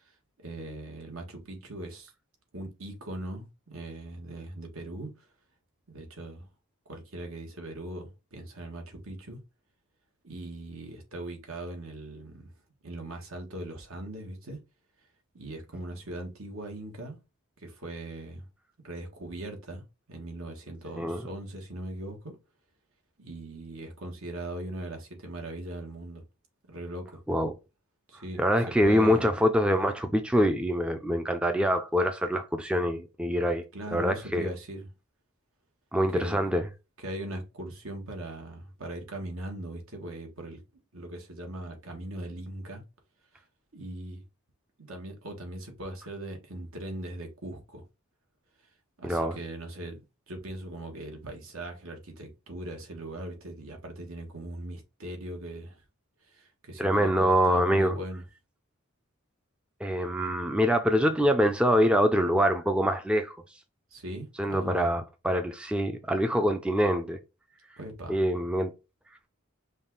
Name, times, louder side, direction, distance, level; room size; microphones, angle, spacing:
voice 1, 0.0-2.1 2.5-5.3 5.9-6.5 6.9-9.4 10.2-12.5 12.8-14.6 15.3-17.2 17.6-18.5 18.8-19.8 20.1-22.4 23.2-26.2 26.6-27.2 28.1-29.3 33.7-34.9 36.1-36.5 37.0-40.6 40.9-42.8 43.7-44.2 44.8-47.8 49.0-55.8 56.2-58.2 63.9-64.9 67.8-68.2, right 1 dB, 80° right, 1.4 m, -40 dB
voice 2, 28.4-33.6 33.9-34.5 35.9-36.6 49.0-49.4 56.8-58.0 59.8-63.3 64.4-67.2 68.1-68.7, equal, 5° right, 0.4 m, -25 dB
5.4 x 2.4 x 3.8 m
head